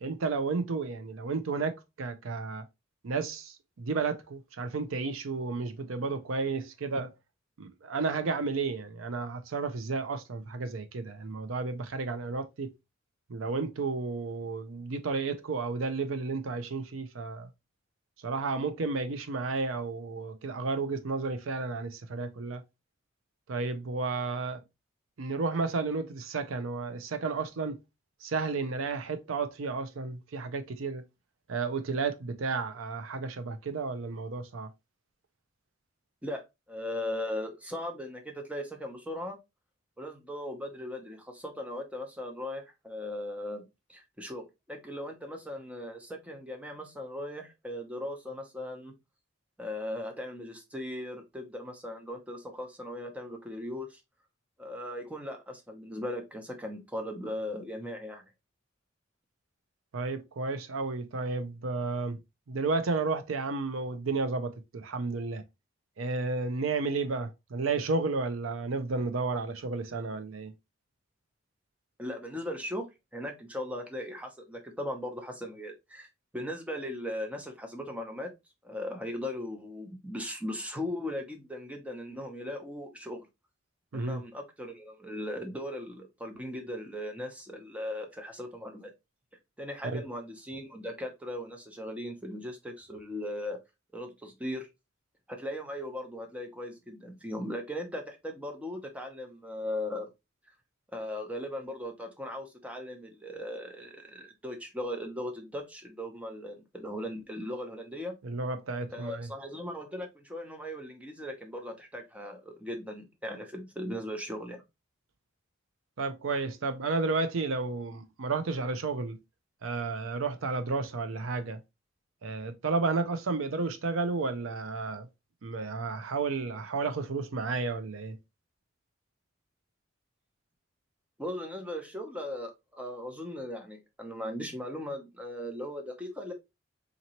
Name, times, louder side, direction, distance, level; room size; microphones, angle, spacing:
voice 1, 0.0-2.7 3.0-7.1 7.6-12.7 13.3-17.5 18.2-22.6 23.5-24.6 25.2-27.8 28.2-31.0 31.5-34.7 59.9-62.2 62.5-65.4 66.0-70.5 83.9-84.2 89.9-90.0 108.2-109.3 116.0-119.2 119.6-121.6 122.2-125.1 125.4-128.2, right 4 dB, 90° right, 0.6 m, -32 dB
voice 2, 36.2-39.4 40.0-43.6 43.9-48.9 49.6-54.0 54.6-58.2 72.0-78.3 78.6-83.2 83.9-88.9 89.6-93.6 93.9-94.7 95.3-100.1 100.9-108.1 108.9-114.6 131.2-136.3, left 1 dB, 5° right, 0.8 m, -38 dB
3.9 x 2.9 x 2.9 m
head